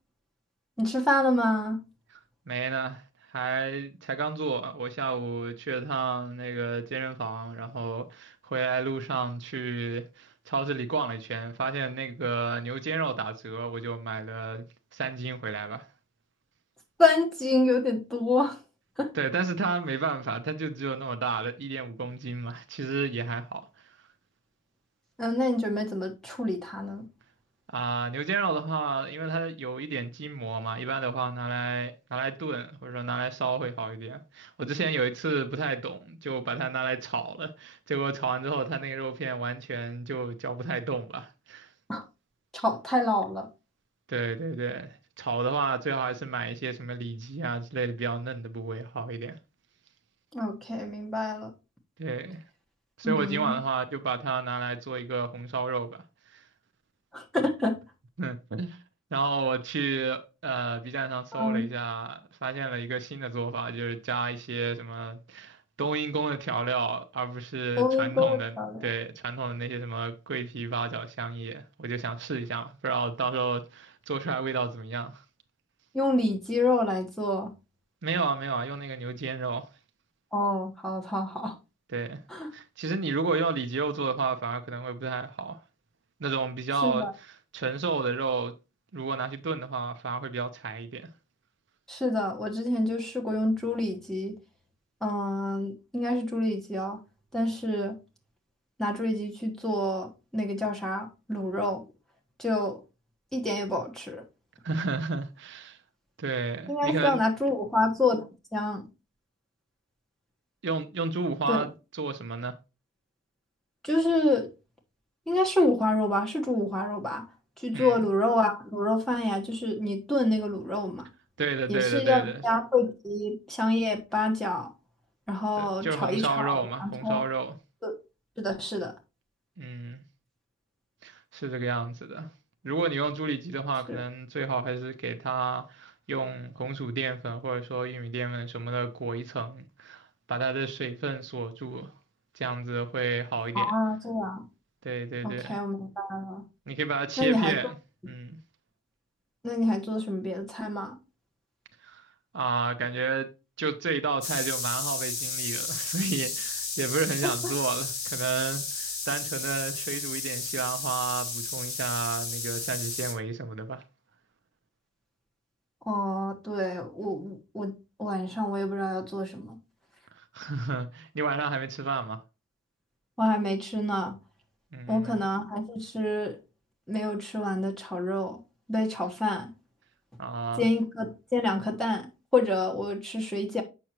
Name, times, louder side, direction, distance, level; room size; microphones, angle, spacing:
voice 1, 0.8-1.8 17.0-18.6 19.0-19.1 25.2-27.1 41.9-42.0 42.5-43.5 50.3-51.5 53.0-53.6 57.1-57.8 61.3-61.7 67.8-68.9 75.9-77.5 80.3-81.5 82.3-82.5 86.8-87.1 91.9-94.3 95.0-97.0 97.3-97.9 98.8-101.8 102.4-102.8 103.3-104.2 106.7-108.3 108.5-108.8 111.5-111.6 113.8-114.5 115.3-117.2 117.6-121.0 121.7-124.7 125.3-127.2 127.8-127.9 128.4-128.9 133.9-134.0 143.5-144.5 145.2-146.4 147.2-147.6 149.4-151.0 165.9-167.7 168.0-169.6 173.2-174.1 174.9-176.4 176.9-178.4 178.7-179.5 180.6-182.0 182.3-183.6, left 1 dB, ahead, 1.2 m, -27 dB
voice 2, 2.5-3.0 3.3-14.6 14.9-15.9 19.1-23.6 27.7-41.7 44.1-49.4 52.0-52.4 53.0-56.0 56.3-56.4 58.2-58.8 59.1-68.5 68.8-75.2 78.0-79.7 81.9-82.2 82.5-85.6 86.2-88.5 88.9-91.1 104.6-105.8 106.2-107.2 110.6-112.5 117.7-118.0 121.4-122.4 125.6-127.6 129.6-130.0 131.0-132.3 132.6-141.9 142.3-143.7 144.8-145.6 146.7-147.8 148.0-148.4 151.8-152.1 152.3-153.3 153.6-163.8 170.2-172.2 174.7-175.3 180.2-180.7, right 4 dB, 55° right, 0.5 m, -31 dB
sound 1, 154.2-163.1, left 4 dB, 85° left, 1.8 m, -33 dB
7.5 x 6.2 x 2.9 m
head